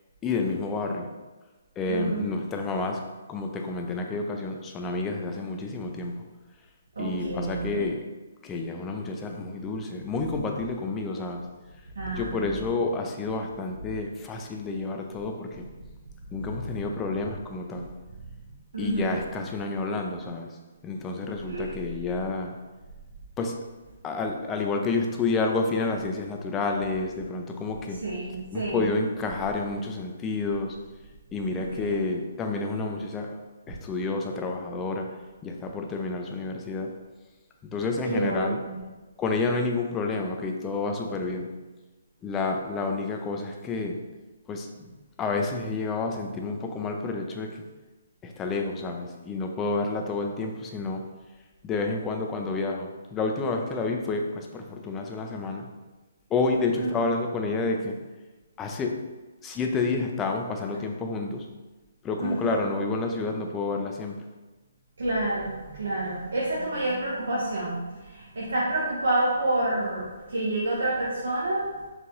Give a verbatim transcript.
y del mismo barrio. Eh, Ujú. nuestras mamás, como te comenté en aquella ocasión, son amigas desde hace muchísimo tiempo. Y Ok. pasa que, que ella es una muchacha muy dulce, muy compatible conmigo, ¿sabes? Yo por Ah, eso ha sido bastante fácil de llevar todo porque nunca hemos tenido problemas como tal. Y ya es ujú. casi un año hablando, ¿sabes? Entonces resulta que ella, pues, al, al igual que yo estudié algo afín a las ciencias naturales, de pronto como que Sí, hemos podido sí. encajar en muchos sentidos. Y mira que también es una muchacha estudiosa, trabajadora, ya está por terminar su universidad. Entonces, en Qué general, bueno. con ella no hay ningún problema, ok, todo va súper bien. La, la única cosa es que, pues, a veces he llegado a sentirme un poco mal por el hecho de que está lejos, ¿sabes? Y no puedo verla todo el tiempo, sino de vez en cuando cuando viajo. La última vez que la vi fue, pues, por fortuna hace una semana. Hoy, de hecho, estaba hablando con ella de que hace siete días estábamos pasando tiempo juntos, pero como claro, no vivo en la ciudad, no puedo verla siempre. Claro, claro. Esa es tu mayor preocupación. ¿Estás preocupado por que llegue otra persona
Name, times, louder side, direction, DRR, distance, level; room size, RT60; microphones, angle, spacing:
voice 1, 0.2-1.1 1.8-3.0 3.3-6.1 7.0-8.0 8.4-11.4 12.1-15.7 16.3-17.9 18.8-20.5 20.8-22.5 23.4-23.5 24.0-28.0 28.5-30.8 31.3-33.3 33.7-35.1 35.4-36.9 37.6-38.6 39.2-41.5 42.2-44.0 44.5-44.9 45.2-47.5 48.2-51.0 51.6-55.7 56.3-58.0 58.6-58.9 59.4-61.5 62.0-64.1, left 3 dB, 15° left, 3 dB, 0.4 m, -29 dB
voice 2, 1.9-2.3 7.0-7.9 11.9-12.5 16.4-16.5 18.7-19.2 21.5-21.7 28.0-28.8 31.5-32.0 38.1-38.8 56.8-57.0 62.2-62.6 65.0-71.7, right 2 dB, 75° right, -7 dB, 1.0 m, -29 dB
4.6 x 2.5 x 3.0 m, 1.2 s
hypercardioid pair, 140°, 0 cm